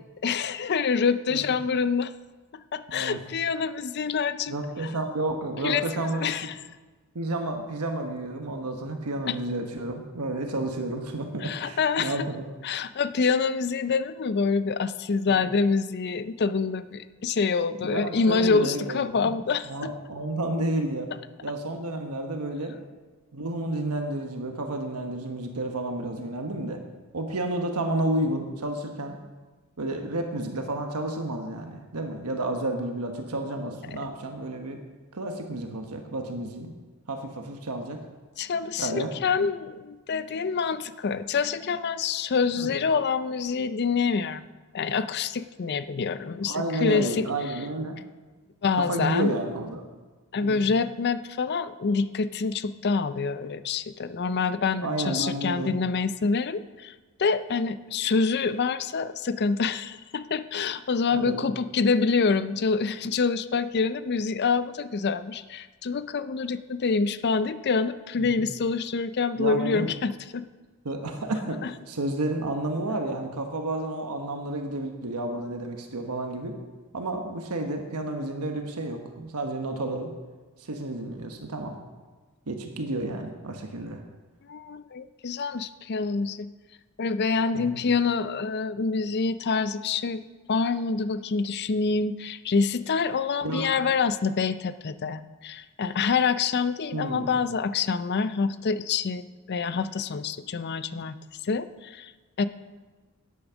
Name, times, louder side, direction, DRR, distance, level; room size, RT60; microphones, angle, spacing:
voice 1, 0.2-2.1 2.5-4.6 4.8-4.9 5.6-6.6 9.3-9.4 11.4-12.3 12.6-19.9 38.4-44.4 44.7-47.3 48.6-49.4 50.3-56.9 57.2-70.5 71.6-71.7 84.5-86.5 87.0-90.2 90.5-101.1 101.4-102.1 102.4-102.5, left 5 dB, 50° left, 14 dB, 0.5 m, -26 dB
voice 2, 4.5-6.3 7.1-12.5 15.3-15.5 17.9-19.4 19.6-21.1 21.4-22.8 23.3-26.8 27.1-29.2 29.8-34.8 35.1-36.7 37.1-38.0 38.8-39.1 42.5-42.7 46.5-48.0 48.7-49.8 50.4-50.7 54.8-55.7 61.1-61.4 68.2-68.4 69.4-69.9 70.8-76.5 76.9-80.1 80.6-81.8 82.5-84.0 87.5-87.8 93.4-93.8 96.9-97.3, right 2 dB, 85° right, 4 dB, 1.2 m, -31 dB
10.5 x 8.6 x 6.2 m, 1.3 s
head